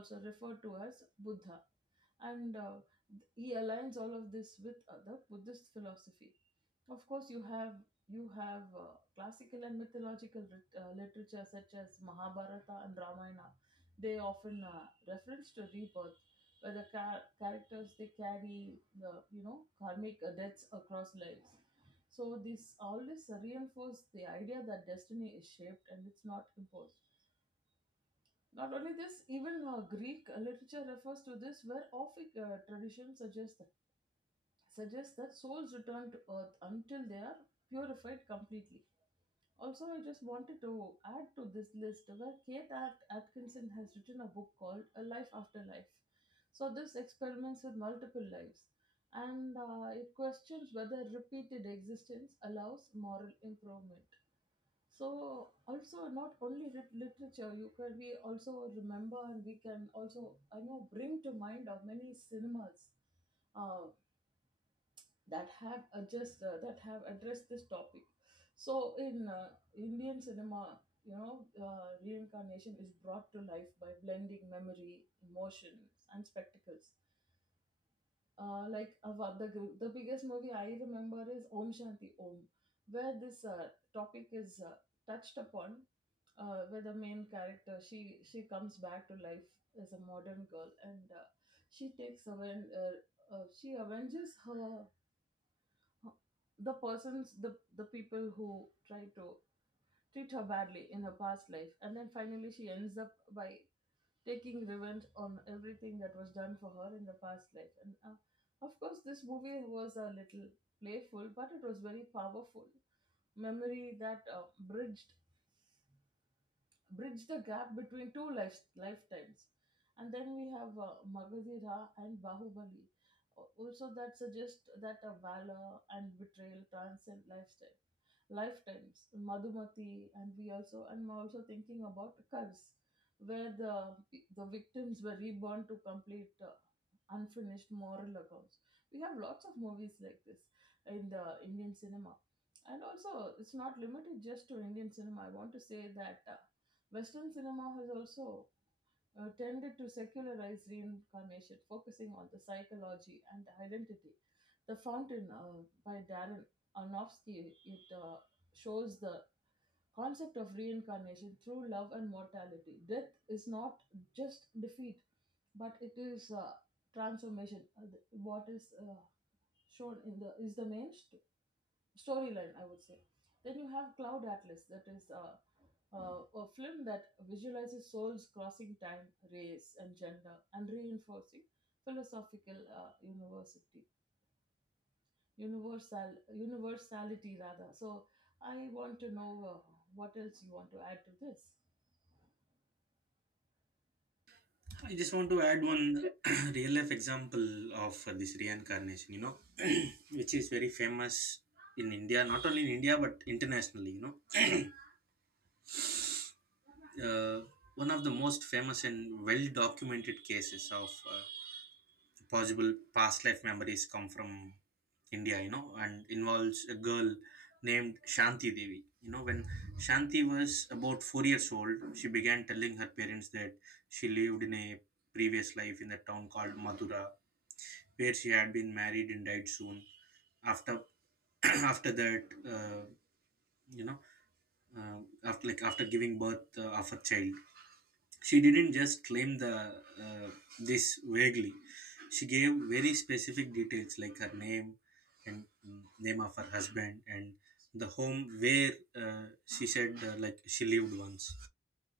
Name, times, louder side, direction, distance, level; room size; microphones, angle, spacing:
voice 1, 0.0-1.6 2.2-6.3 6.9-26.9 28.5-33.7 34.7-37.4 37.7-38.8 39.6-45.8 46.5-48.5 49.1-54.0 54.9-62.7 63.5-63.9 65.3-76.8 78.4-82.5 82.9-84.8 85.1-85.9 86.4-89.5 89.7-94.9 96.0-96.1 96.6-99.4 100.1-103.6 104.3-108.2 108.6-110.5 110.8-112.7 113.4-115.1 115.9-116.0 116.9-119.4 120.0-122.9 123.4-127.7 128.3-132.7 133.2-136.6 137.1-138.5 138.9-142.2 142.6-146.5 146.9-148.4 149.1-154.1 154.4-156.5 156.7-158.2 158.5-159.3 159.9-165.0 165.5-166.6 166.9-169.1 169.7-171.1 171.9-173.0 173.4-181.4 181.9-183.8 185.4-191.4, right 1 dB, 25° right, 1.0 m, -47 dB
voice 2, 194.7-204.9 205.7-206.3 206.8-211.7 212.3-214.5 215.1-224.8 225.1-227.1 227.6-230.0 230.4-230.8 231.4-232.9 233.7-234.0 234.7-237.8 238.2-244.7 245.2-247.3 247.7-251.5, right 4 dB, 50° right, 0.8 m, -35 dB
3.7 x 2.5 x 4.1 m
head